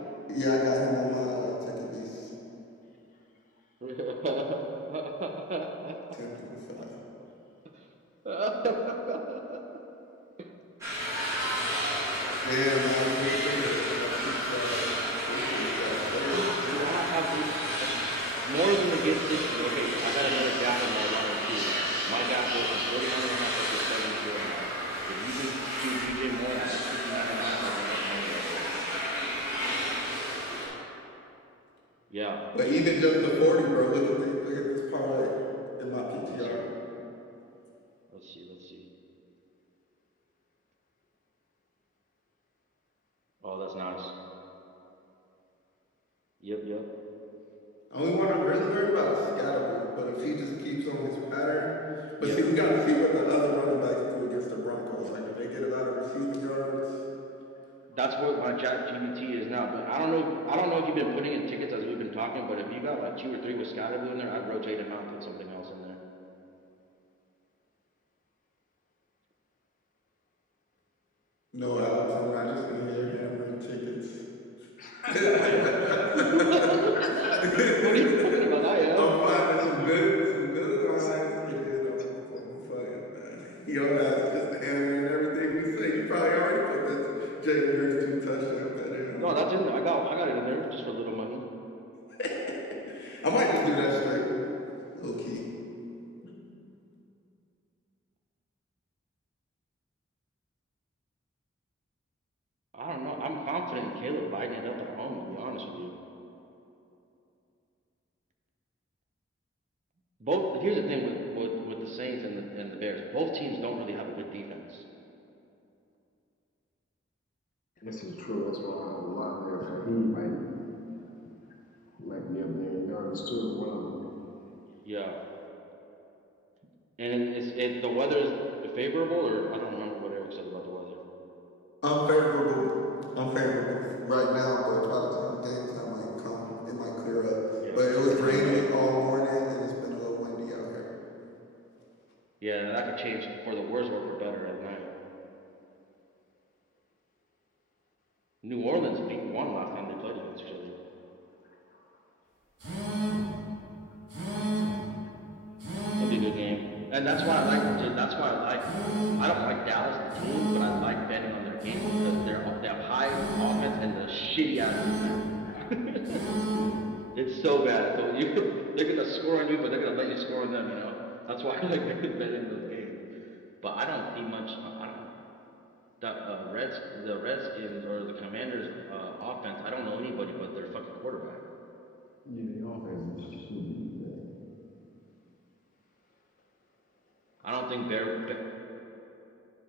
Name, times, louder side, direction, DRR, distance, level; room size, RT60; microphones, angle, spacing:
voice 1, 0.3-2.3 6.2-6.8 12.4-14.8 15.3-16.5 32.5-35.3 35.8-36.6 47.9-51.7 52.2-56.8 71.5-74.1 75.1-76.2 77.1-78.2 79.0-89.4 92.2-92.5 92.9-94.3 94.9-95.4 96.2-96.3 131.8-132.7 133.1-137.4 137.7-140.8, left 1 dB, 60° left, -3 dB, 1.3 m, -28 dB
voice 2, 3.8-5.9 6.7-6.8 8.2-9.6 16.3-17.5 17.8-18.0 18.4-21.7 22.1-24.7 25.1-28.7 32.1-32.4 36.2-36.6 38.1-38.8 43.4-44.1 46.4-46.9 52.2-52.4 55.0-55.2 57.9-66.0 75.4-75.7 76.1-77.5 77.8-79.1 89.2-91.4 102.7-105.9 110.2-114.8 124.8-125.2 127.0-131.0 137.6-137.8 138.1-138.7 142.4-144.9 148.4-150.7 156.0-156.6 156.9-158.8 159.2-165.2 165.7-166.2 166.6-166.7 167.1-168.4 168.8-171.0 171.3-173.0 173.6-175.1 176.0-181.4 187.4-188.4, right 2 dB, 40° right, 4 dB, 0.5 m, -31 dB
sound 1, 10.8-30.7, equal, 15° right, 1.8 m, -31 dB
voice 3, 74.8-75.7 76.0-76.1 76.9-77.7 79.3-79.4 79.8-79.9 81.0-81.1 81.6-81.7 117.8-120.4 122.0-124.0 165.4-165.7 182.3-184.3, left 1 dB, 45° left, 1 dB, 0.8 m, -34 dB
sound 2, 152.6-153.3 154.1-154.8 155.6-156.3 157.1-157.8 158.6-159.3 160.1-160.8 161.6-162.3 163.1-163.8 164.6-165.3 166.1-166.8, right 1 dB, 70° right, 1.4 m, -30 dB
10.5 x 4.7 x 4.2 m, 2.9 s
head